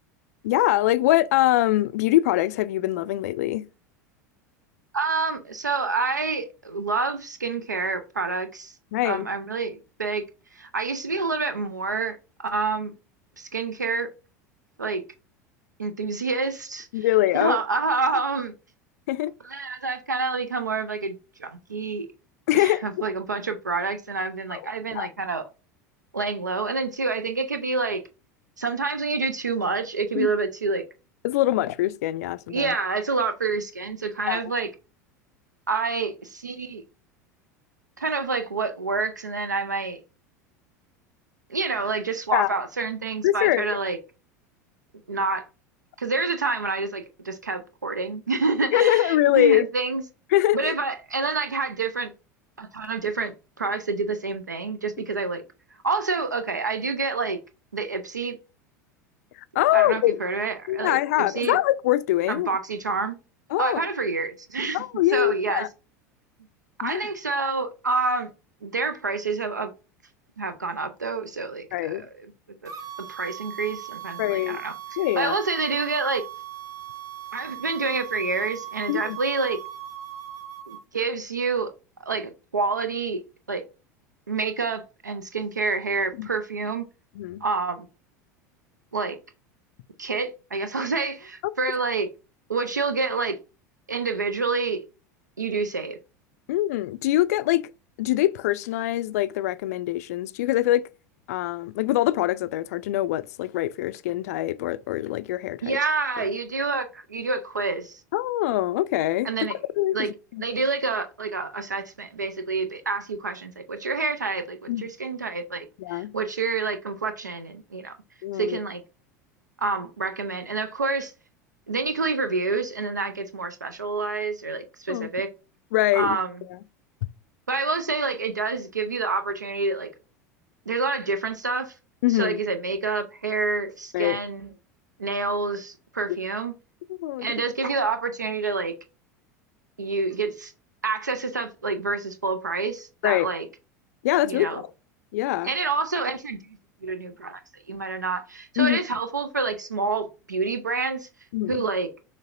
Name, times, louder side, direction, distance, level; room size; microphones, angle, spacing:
voice 1, 0.4-3.6 8.9-9.3 16.9-17.6 19.1-19.3 22.5-22.8 24.5-24.6 24.9-25.1 30.1-30.3 31.2-32.7 34.3-34.4 42.3-42.5 43.2-43.8 48.7-49.7 50.3-50.7 59.6-60.2 60.7-62.5 63.5-63.8 64.7-65.7 66.8-67.0 71.7-72.0 74.2-74.6 75.0-75.4 78.9-79.2 86.2-86.3 87.2-87.4 96.5-97.6 98.0-100.9 101.3-105.8 108.1-109.3 109.8-110.1 110.3-110.4 114.7-114.8 115.8-116.1 118.2-118.6 124.9-125.1 125.7-126.2 132.0-132.4 133.9-134.2 136.9-137.3 143.0-143.3 144.0-144.6 145.1-145.5 148.6-148.8 151.3-151.6, left 15 dB, 60° left, 0.3 m, -23 dB
voice 2, 4.9-8.7 9.0-10.2 10.5-12.2 12.4-12.9 13.4-14.1 14.8-15.0 15.8-16.9 17.3-18.5 19.4-22.1 22.5-25.5 26.1-28.0 28.6-30.8 32.5-34.7 35.7-36.8 38.0-40.0 41.5-44.0 45.1-45.5 46.0-50.0 50.5-52.1 52.6-55.4 55.8-57.4 57.7-58.4 59.7-61.6 62.3-63.1 63.6-64.8 65.1-65.7 66.8-68.3 68.6-69.7 70.4-72.3 72.6-72.7 73.1-74.7 75.2-76.2 77.3-79.6 80.7-81.7 82.1-83.2 83.5-83.6 84.3-86.9 87.4-87.9 88.9-89.2 90.0-92.1 92.5-93.4 93.9-94.8 95.4-96.0 105.6-108.0 109.2-109.6 109.9-110.1 110.4-117.9 118.4-118.8 119.6-121.1 121.7-125.3 125.9-126.3 127.5-129.9 130.7-131.7 132.2-134.5 135.0-136.5 137.2-138.7 139.8-140.5 140.8-143.5 144.2-144.6 145.4-146.4 146.8-151.1 151.5-151.9, right 4 dB, 85° right, 0.5 m, -28 dB
sound 1, 72.6-80.8, right 11 dB, 40° right, 0.9 m, -39 dB
6.5 x 3.2 x 2.4 m
figure-of-eight pair, 80°, 9 cm